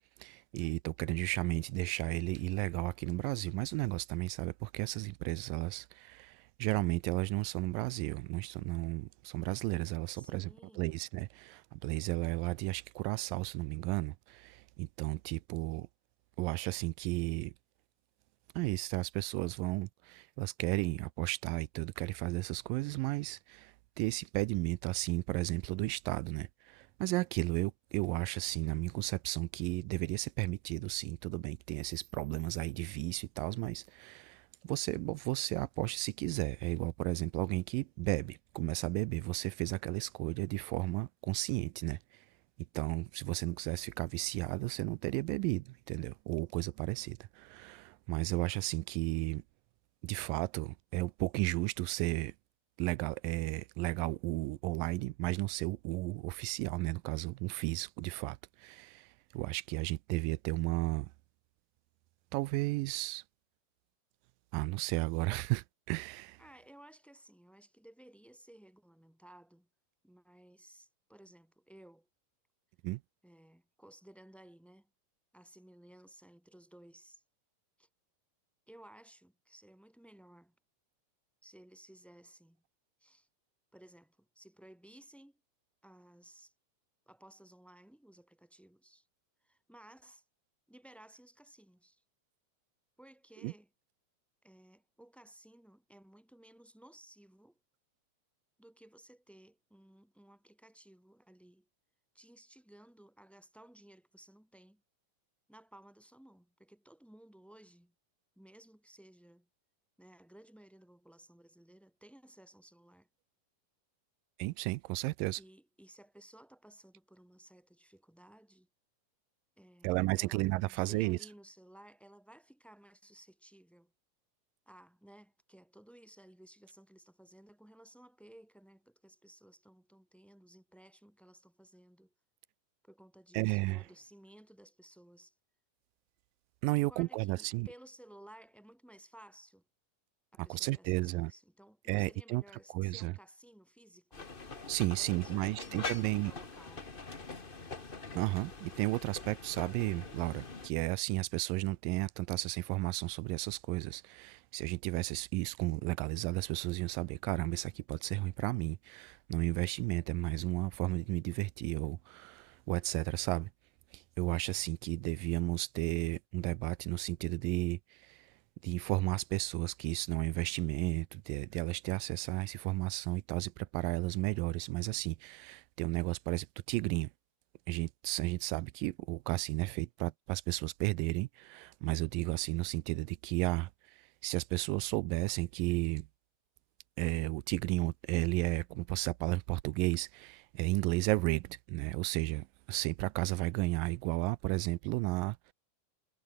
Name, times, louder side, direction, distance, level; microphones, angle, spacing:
voice 1, 0.2-10.5 10.8-15.9 16.4-17.5 18.6-42.0 42.7-49.4 50.0-52.3 52.8-59.1 59.3-61.1 62.3-63.2 64.5-66.4 72.8-73.0 93.4-93.5 114.4-115.4 119.8-121.2 133.3-133.8 136.6-137.7 140.4-141.3 141.9-142.4 142.7-143.1 144.7-146.3 148.1-163.5 163.9-168.2 168.6-177.1 177.7-183.7 184.2-186.1 187.0-195.5, right 21 dB, 85° right, 2.3 m, -33 dB
voice 2, 10.1-10.9 66.4-69.7 70.0-72.1 73.2-74.9 75.3-77.2 77.8-77.9 78.7-80.6 81.4-82.6 83.0-83.3 83.7-85.4 85.8-86.5 87.1-89.1 89.4-90.2 90.7-92.0 93.0-93.7 94.4-97.6 98.6-101.7 102.1-104.8 105.5-107.9 108.3-109.5 110.0-113.1 115.4-118.7 119.6-123.9 124.6-132.1 132.8-135.3 136.7-139.6 140.3-144.3 144.9-146.9, right 1 dB, ahead, 6.7 m, -58 dB
Slow Moving Steam Train Onboard Clickety Clack, 144.1-150.7, left 3 dB, 25° left, 1.3 m, -44 dB
omnidirectional pair, 3.9 m